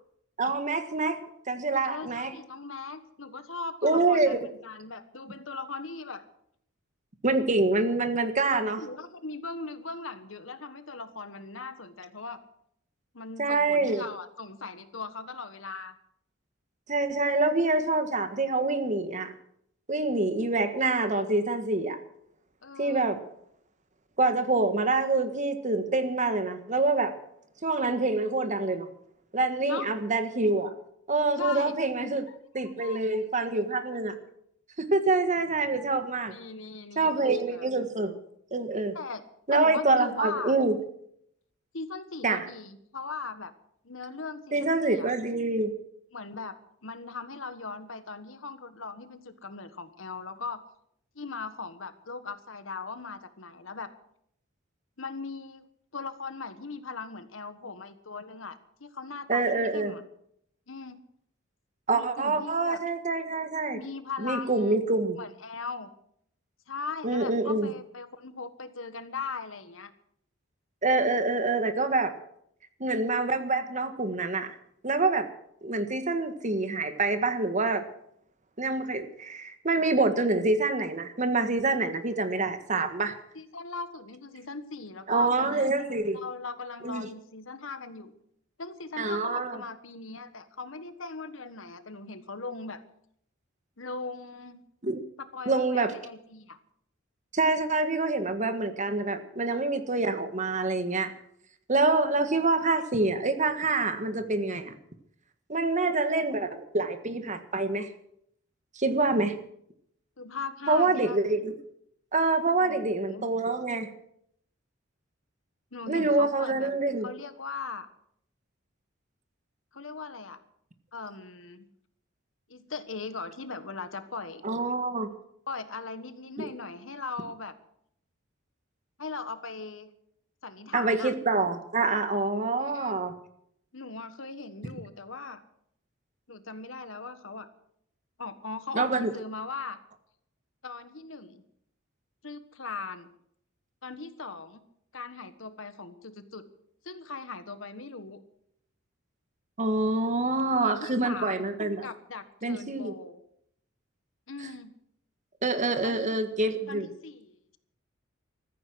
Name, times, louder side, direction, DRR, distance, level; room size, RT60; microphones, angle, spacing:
voice 1, 0.4-1.2 1.5-2.3 3.8-4.4 7.2-8.8 13.4-14.0 16.9-19.3 19.9-22.0 22.8-23.2 24.2-27.1 27.6-28.9 29.3-30.7 31.1-32.2 32.5-34.2 34.8-36.4 37.0-38.2 38.5-38.9 39.5-40.8 42.2-42.5 44.5-45.7 59.3-59.9 61.9-63.8 64.2-65.2 67.0-67.7 70.8-72.1 72.8-74.5 74.8-75.3 75.6-77.8 78.6-83.1 85.1-86.2 86.8-87.1 89.0-89.6 94.8-95.0 95.4-95.9 97.3-101.1 101.7-104.7 105.5-107.9 108.7-109.4 110.7-111.6 112.1-113.9 115.9-117.1 124.4-125.1 126.4-126.5 130.7-133.1 138.7-139.1 149.6-151.8 152.4-153.0 155.4-156.9, right 3 dB, 40° right, 9 dB, 1.6 m, -26 dB
voice 2, 1.8-4.4 4.6-6.2 8.8-12.4 13.1-15.9 22.6-23.1 29.6-29.8 31.4-31.7 32.0-32.4 32.8-33.2 36.3-37.7 38.9-39.2 39.5-40.5 41.7-43.5 43.8-45.1 46.1-46.6 46.8-50.6 51.1-53.9 55.0-55.6 55.9-60.0 60.7-61.0 61.9-62.8 63.7-64.7 65.2-65.9 66.7-69.9 83.3-85.7 86.1-88.1 88.6-92.8 93.8-94.6 95.2-96.6 101.9-102.1 110.2-111.2 112.6-113.3 115.7-116.7 117.0-117.9 119.7-120.4 120.9-121.7 122.5-124.4 125.5-127.5 129.0-129.9 130.4-131.1 132.6-133.0 133.7-135.4 136.3-137.5 138.2-139.8 140.6-141.4 142.2-143.1 143.8-144.6 144.9-146.5 146.8-148.2 150.6-151.4 151.8-153.2 154.3-154.7 155.8-156.1 156.7-157.6, left 4 dB, 80° left, 11 dB, 1.5 m, -39 dB
15.5 x 14.0 x 6.3 m, 0.70 s
head